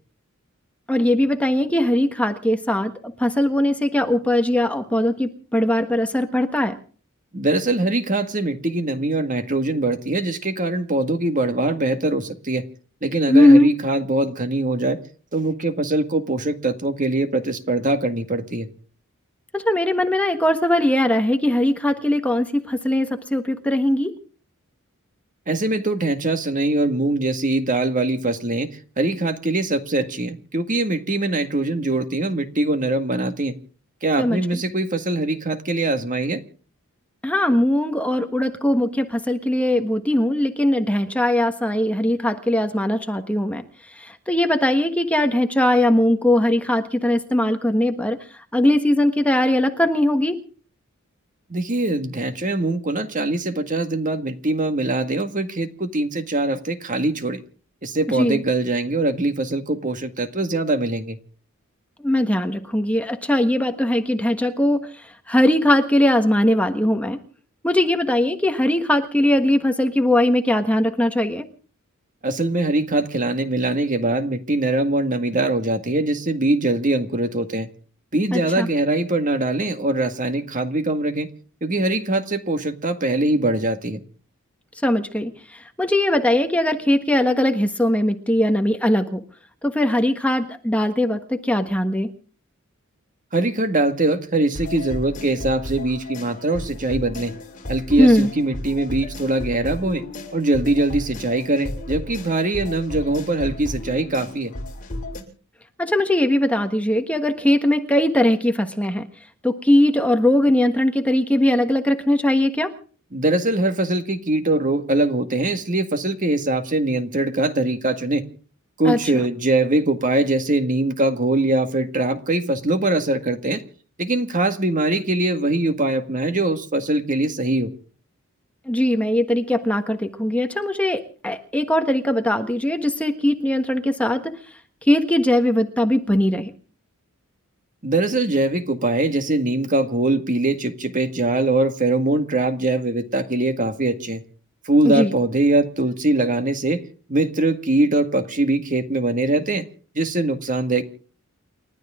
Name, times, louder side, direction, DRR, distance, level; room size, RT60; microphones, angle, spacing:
voice 1, 0.9-6.8 13.3-13.7 19.5-24.1 34.2-34.6 37.2-50.4 58.1-58.4 62.0-67.2 67.6-71.5 78.3-78.7 84.8-89.2 89.6-92.1 98.0-98.3 105.8-109.1 109.4-112.7 118.8-119.3 128.6-136.5 144.8-145.1, left 1 dB, 5° left, 6 dB, 1.4 m, -20 dB
voice 2, 7.3-12.6 13.0-15.0 15.3-18.7 25.5-28.7 29.0-33.6 34.0-36.4 51.5-57.4 57.8-61.2 72.2-77.7 78.1-81.3 81.6-84.0 93.3-97.3 97.7-100.0 100.3-104.5 113.1-118.3 118.8-123.6 124.0-127.7 137.8-144.2 144.7-149.7 150.0-150.8, right 2 dB, 35° right, 8 dB, 1.8 m, -22 dB
sound 1, 94.5-105.2, left 1 dB, 40° left, 6.1 m, -34 dB
29.5 x 13.0 x 3.7 m, 0.41 s
head